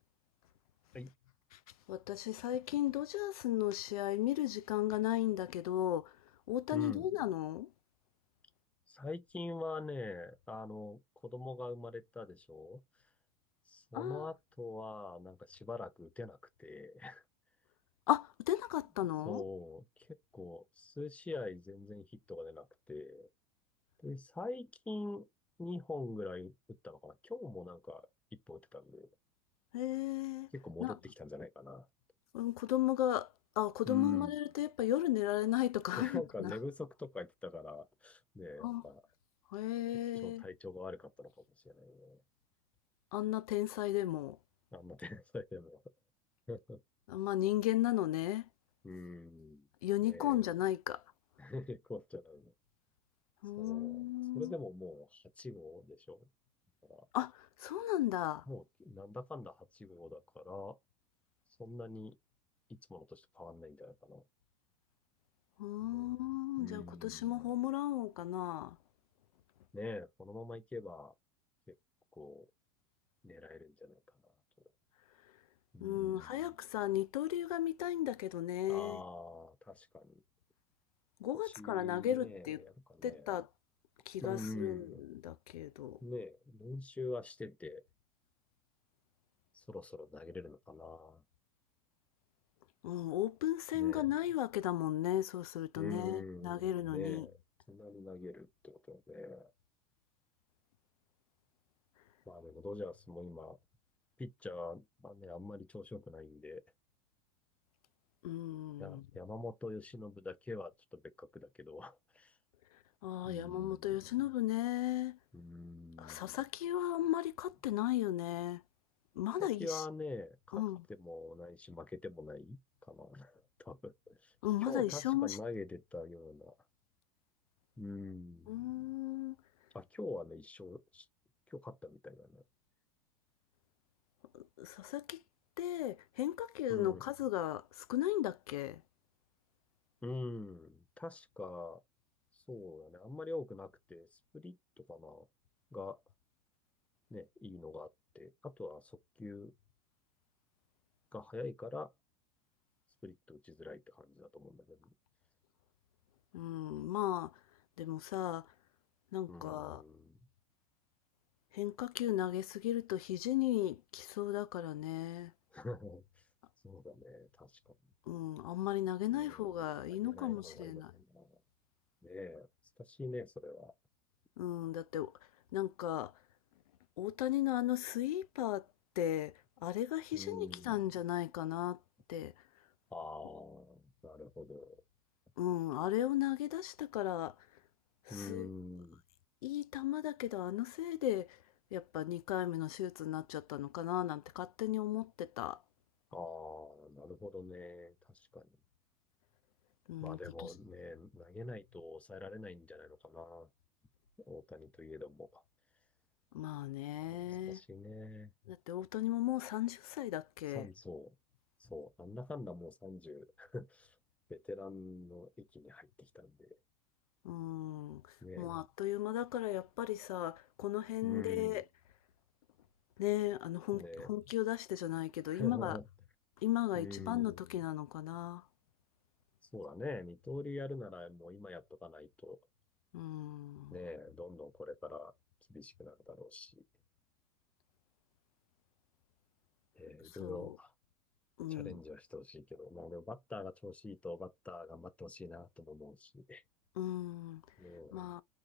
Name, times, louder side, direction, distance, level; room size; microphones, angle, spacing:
voice 1, 1.9-6.2 6.5-7.7 13.9-14.3 18.1-19.5 29.7-30.5 30.8-30.9 32.3-36.6 38.6-38.8 39.5-40.4 43.1-44.4 47.1-48.5 49.8-51.0 53.4-54.5 57.1-58.5 65.6-68.8 75.8-79.0 81.2-82.6 83.0-83.5 84.1-86.0 92.8-97.3 108.2-109.0 113.0-115.2 116.0-118.6 119.2-119.8 120.5-120.8 124.4-125.4 128.5-129.4 134.3-135.2 135.6-138.8 156.3-157.4 157.8-158.5 159.1-159.8 161.5-165.3 168.1-170.9 174.4-175.1 175.5-176.1 177.0-178.7 179.0-181.8 182.1-182.3 185.4-187.4 188.1-188.5 189.4-191.4 191.7-195.6 199.9-200.5 206.3-207.6 208.5-210.7 217.2-221.6 223.0-225.8 226.4-228.4 232.9-233.8 240.2-240.6 241.4-241.8 246.8-247.4 247.9-248.2, left 14 dB, 75° left, 0.4 m, -35 dB
voice 2, 6.7-7.1 8.9-12.8 13.7-17.2 19.2-23.3 24.0-25.3 25.6-29.1 30.5-31.9 33.9-34.3 36.0-39.0 40.2-42.2 44.7-45.8 46.5-46.8 48.8-49.7 50.0-50.4 51.4-52.5 53.6-54.0 54.3-56.3 56.8-57.1 58.5-60.8 61.6-62.2 62.7-64.2 65.8-66.2 66.6-67.4 69.7-71.1 72.1-72.5 73.2-74.3 75.7-76.4 78.7-80.2 81.4-83.3 84.2-85.0 86.0-87.8 89.5-91.2 93.7-94.0 95.8-97.3 97.7-99.5 102.3-103.6 104.2-106.6 108.8-112.4 113.2-114.0 115.3-116.4 119.4-120.6 120.9-124.3 124.6-126.6 127.8-128.7 129.7-131.1 131.5-132.4 136.7-137.0 140.0-141.8 142.3-145.3 145.7-146.0 147.1-149.5 151.1-151.9 153.0-154.9 159.3-160.2 165.5-166.2 166.6-167.7 169.1-169.5 169.9-171.4 172.0-172.5 172.8-173.7 180.1-180.7 182.9-184.8 188.1-189.0 196.1-198.5 200.0-203.5 204.2-205.4 207.1-208.3 210.5-211.2 211.6-214.0 214.3-216.6 218.2-218.6 221.0-221.6 223.7-224.1 225.3-225.8 226.8-227.4 229.5-232.4 233.7-235.1 235.5-236.6 239.7-240.7 241.5-246.4 247.6-248.0, left 3 dB, 5° left, 0.4 m, -46 dB
4.5 x 3.1 x 2.5 m
hypercardioid pair, 85°, 19 cm